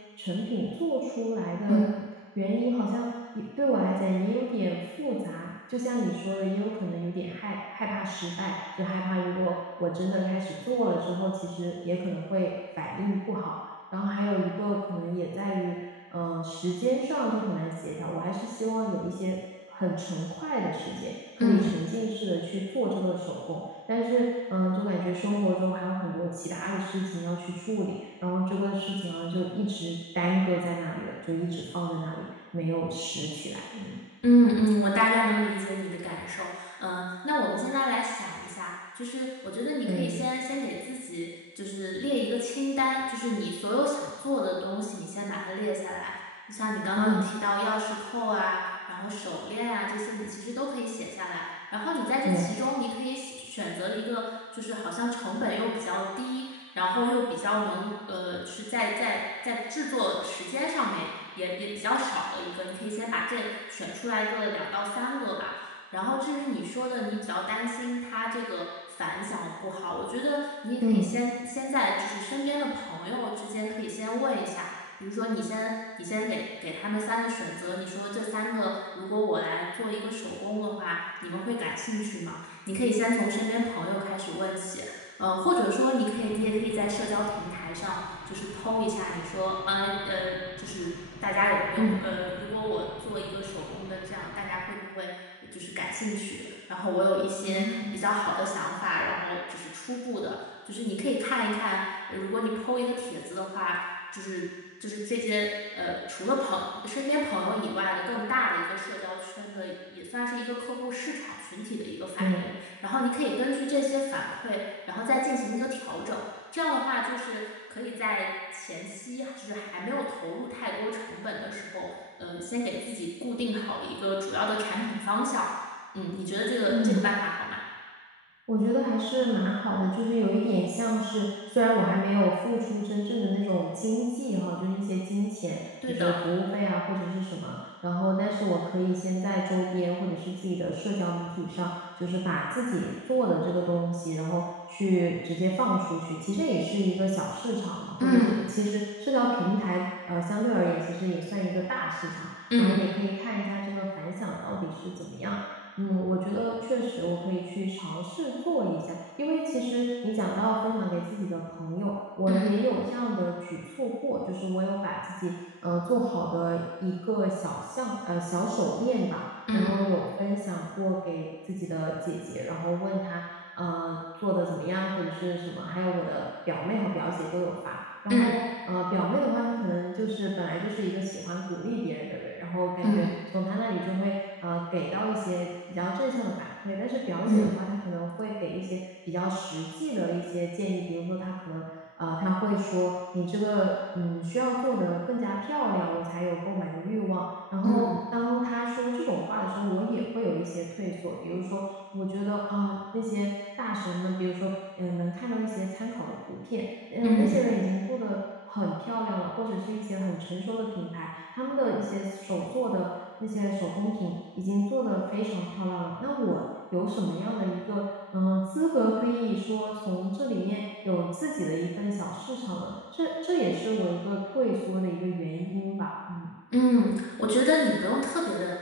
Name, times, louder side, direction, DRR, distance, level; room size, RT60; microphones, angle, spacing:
voice 1, 0.2-1.8 2.4-3.1 3.3-13.6 13.9-15.8 16.1-19.4 19.7-21.1 21.4-23.6 23.9-32.3 32.5-34.0 39.8-40.2 47.0-47.2 52.2-52.5 70.8-71.1 91.8-92.0 97.5-97.9 112.2-112.5 126.6-127.0 128.5-155.4 155.8-165.3 165.6-169.2 169.5-177.8 178.0-178.4 178.7-183.1 183.3-184.2 184.4-188.8 189.1-191.6 192.0-197.2 197.5-201.6 201.9-203.3 203.6-206.6 206.9-208.2 208.5-212.9 213.2-216.4 216.7-217.8 218.1-226.3, right 1 dB, 50° right, -4 dB, 1.4 m, -29 dB
voice 2, 1.7-2.0 21.4-21.7 34.2-41.3 41.5-46.1 46.5-48.6 48.9-51.4 51.7-59.2 59.4-61.1 61.4-68.6 69.0-74.7 75.0-75.7 76.0-88.0 88.3-90.9 91.2-95.1 95.5-96.4 96.7-100.4 100.6-101.8 102.1-103.8 104.1-104.5 104.8-105.5 105.7-112.5 112.8-114.6 114.9-116.2 116.5-117.4 117.7-118.3 118.6-121.9 122.2-125.4 125.9-127.6 135.8-136.2 148.0-148.3 152.5-152.8 162.3-162.5 169.5-169.7 178.1-178.3 182.8-183.1 187.2-187.5 197.6-198.0 207.0-207.4 226.5-228.5, left 1 dB, 55° left, -8 dB, 3.2 m, -29 dB
Aircraft / Engine, 86.2-94.6, left 1 dB, 90° left, 1.4 m, -45 dB
9.8 x 9.2 x 6.9 m, 1.4 s
head